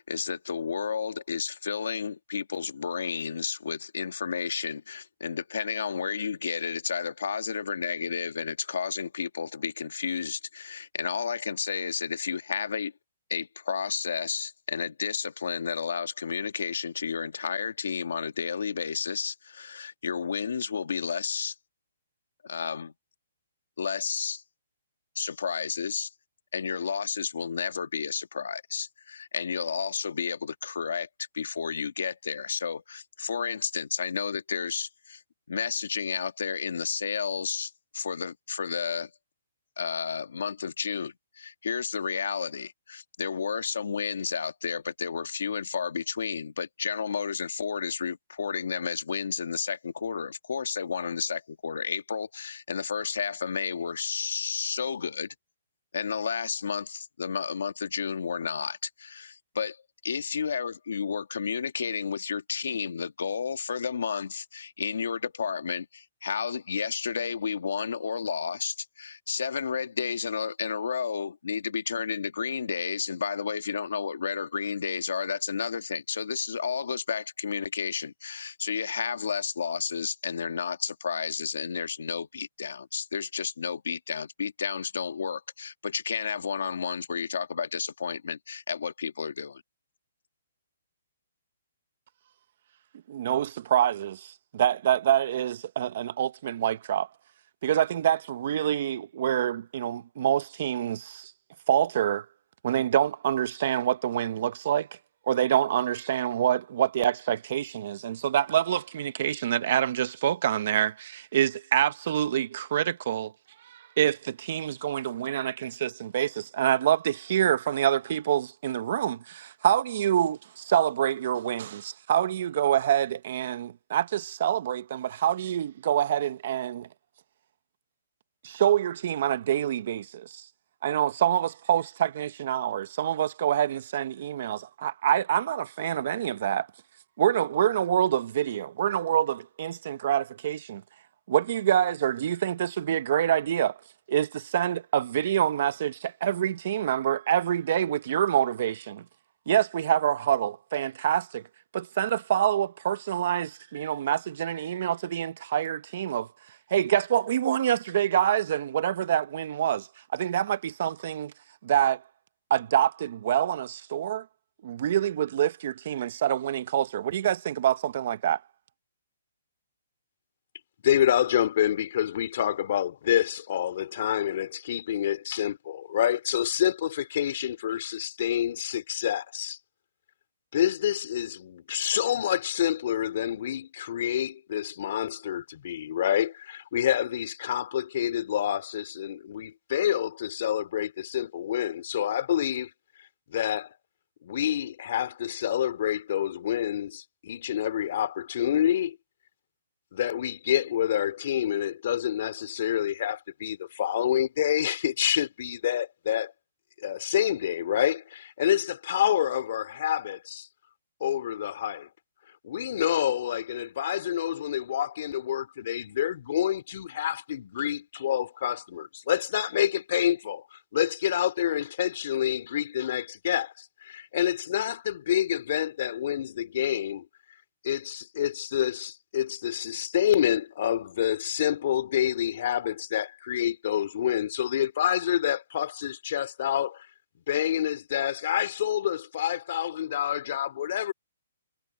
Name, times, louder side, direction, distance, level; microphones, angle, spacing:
voice 1, 0.0-12.9 13.3-21.5 22.4-22.9 23.8-24.4 25.2-26.1 26.5-31.1 31.3-35.2 35.5-39.1 39.8-55.3 55.9-59.8 60.0-89.6, left 6 dB, 75° left, 1.7 m, -31 dB
voice 2, 93.1-97.1 97.6-101.3 101.7-102.2 102.6-104.9 105.3-113.3 113.7-126.9 128.4-130.5 130.8-136.7 137.2-140.8 141.3-143.8 144.1-149.0 149.5-151.4 151.7-156.3 156.7-161.3 161.6-162.0 162.5-164.2 164.6-168.4, right 10 dB, 50° right, 1.1 m, -26 dB
voice 3, 170.8-179.6 180.5-192.7 193.3-193.7 194.2-199.0 199.9-206.3 206.8-210.5 211.0-211.9 212.4-227.1 227.6-236.9 237.3-240.9, left 10 dB, 50° left, 3.4 m, -27 dB
hypercardioid pair, 155°, 0 cm